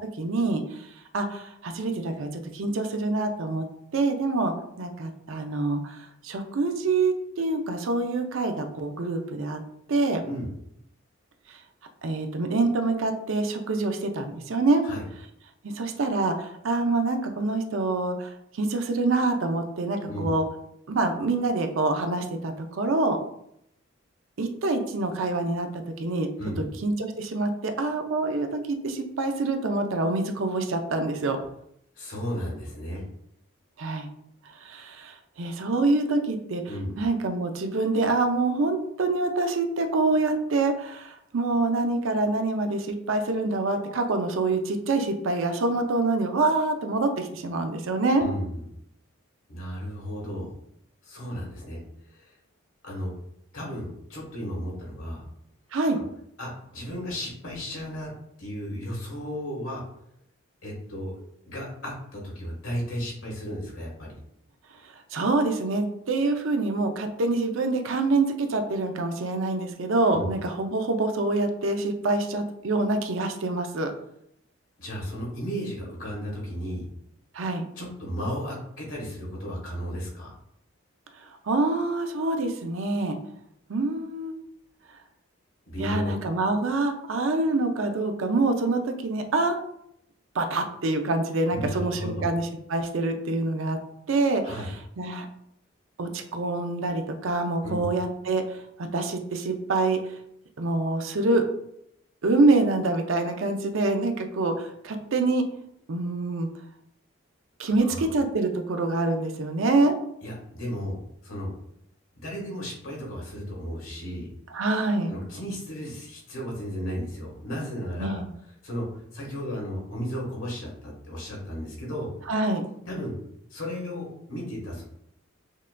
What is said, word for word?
時に、あ、初めてだからちょっと緊張するなと思って、でも、なんか、あの、食事っていうか、そういう会がこうグループであって、うん。はえっと、面と向かって食事をしてたんですよね。はい。で、そしたら、ああ、もうなんかこの人緊張するなと思って、なんかうん。こう、まあ、みんなでこう話してたところ、いったいいちの会話になった時に、ちょっとうん。緊張してしまって、ああ、こういう時って失敗すると思ったらお水こぼしちゃったんですよ。そうなんですね。はい。え、そういう時って、うん。なんかもう自分で、ああ、もうほんとに私ってこうやって、もう何から何まで失敗するんだわって、過去のそういうちっちゃい失敗が走馬灯のようにわーって戻ってきてしまうんですよね。うん。なるほど。そうなんですね。あの、多分ちょっと今思ったのが、はい。あ、自分が失敗しちゃうなっていう予想は、えっと、があった時は大体失敗するんですか？やっぱり。そうですね。っていう風にもう勝手に自分で関連付けちゃってるのかもしれないんですけど、なんうん。かほぼほぼそうやって失敗しちゃうような気がしてます。じゃあ、そのイメージが浮かんだ時に、はい。ちょっと間を空けたりすることは可能ですか？ああ、そうですね。うーん。いや、なん微妙か間があるのかどうか、もうその時に、あ、バタッっていう感じで、なんかそなのるほど。瞬間に失敗してるっていうのがあって、はい。な落ち込んだりとか、もううん。こうやって私って失敗もうする運命なんだみたいな感じで、なんかこう勝手に、うーん、決めつけちゃってるところがあるんですよね。いや、でも、その、誰でも失敗とかはすると思うし、はい。その、気にする必要は全然ないんですよ。なぜなら、ええ。その、先ほど、あの、お水をこぼしちゃったっておっしゃったんですけど、はい。多分それを見てた、そ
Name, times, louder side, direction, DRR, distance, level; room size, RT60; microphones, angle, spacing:
voice 1, 0.2-0.9 1.1-2.3 2.5-3.6 3.9-9.6 9.9-10.2 11.5-11.6 12.0-14.8 15.6-18.3 18.5-20.4 20.9-23.2 24.4-26.3 26.8-31.4 33.8-34.1 34.6-36.6 37.0-48.3 55.7-56.0 65.1-73.9 77.3-77.6 81.5-83.2 83.7-84.3 85.8-89.6 90.3-93.8 94.1-95.3 96.0-100.0 100.6-101.5 102.2-105.5 105.9-106.5 107.6-109.9 114.5-115.2 118.0-118.3 122.3-122.6, right 2 dB, 70° right, 5 dB, 0.5 m, -26 dB
voice 2, 32.0-33.0 36.7-37.0 48.2-48.6 49.5-50.5 51.0-51.8 52.1-52.3 52.8-53.1 53.5-55.2 56.4-58.1 58.4-59.8 60.6-61.2 61.4-64.1 70.1-70.3 74.8-76.9 77.8-80.4 85.7-86.1 91.5-92.3 94.4-94.7 97.6-97.8 107.8-108.0 110.2-111.0 111.2-111.5 112.2-114.3 115.1-118.2 118.6-118.9 119.1-122.1 122.9-123.2 123.5-124.8, equal, 80° left, -3 dB, 1.4 m, -34 dB
5.4 x 2.5 x 2.2 m, 0.74 s
head